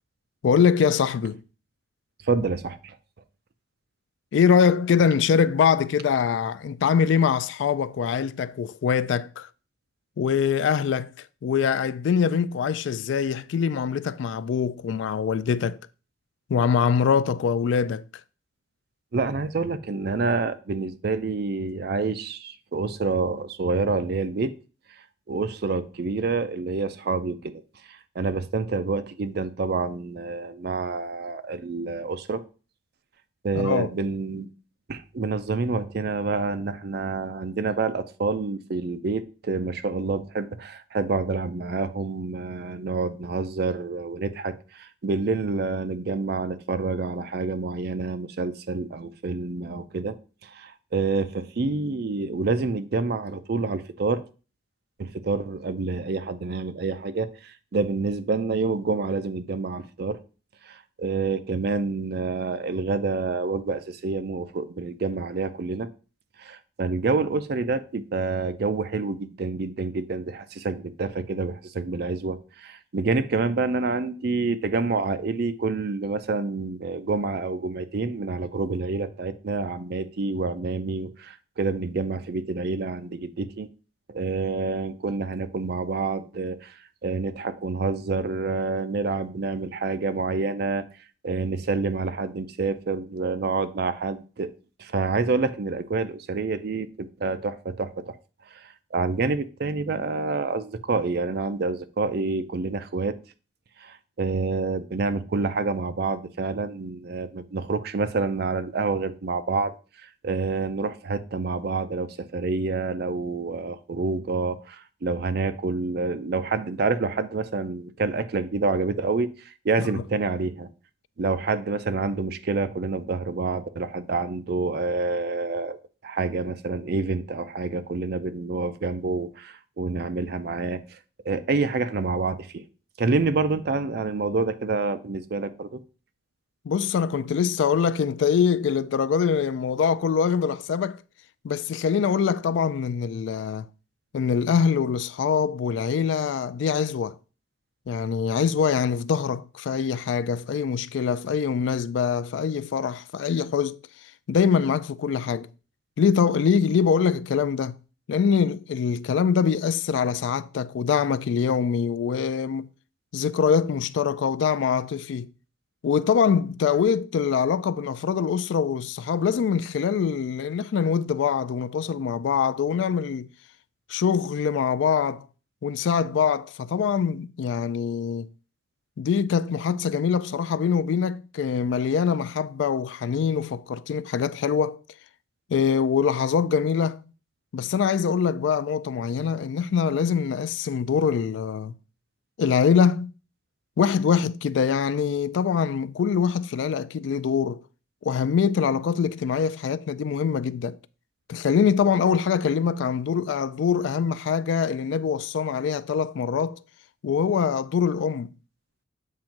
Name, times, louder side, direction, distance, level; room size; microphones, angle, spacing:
voice 1, 0.4-1.4 4.3-9.5 10.2-11.1 11.4-15.8 16.5-18.0 33.5-33.9 119.8-119.9 136.7-141.0 141.4-143.7 144.1-147.2 147.9-153.8 154.3-155.5 156.0-157.8 158.1-162.7 163.1-165.3 165.8-173.3 173.9-175.3 175.6-178.3 179.0-184.8 185.5-187.0 187.5-191.8 192.4-193.1 193.8-197.6 198.0-200.8 201.3-206.6 207.0-208.3, left 7 dB, 80° left, 0.3 m, -23 dB
voice 2, 2.2-3.0 19.1-24.5 25.3-27.6 27.9-32.4 33.4-34.5 34.9-50.2 50.4-54.2 55.0-60.2 60.6-65.9 66.4-83.7 84.1-86.7 87.0-90.8 91.2-94.5 94.8-98.1 98.5-103.2 103.8-109.7 110.0-120.7 121.2-131.0 131.2-132.6 133.0-135.8, right 3 dB, 55° right, 0.5 m, -27 dB
7.4 x 2.6 x 5.8 m
head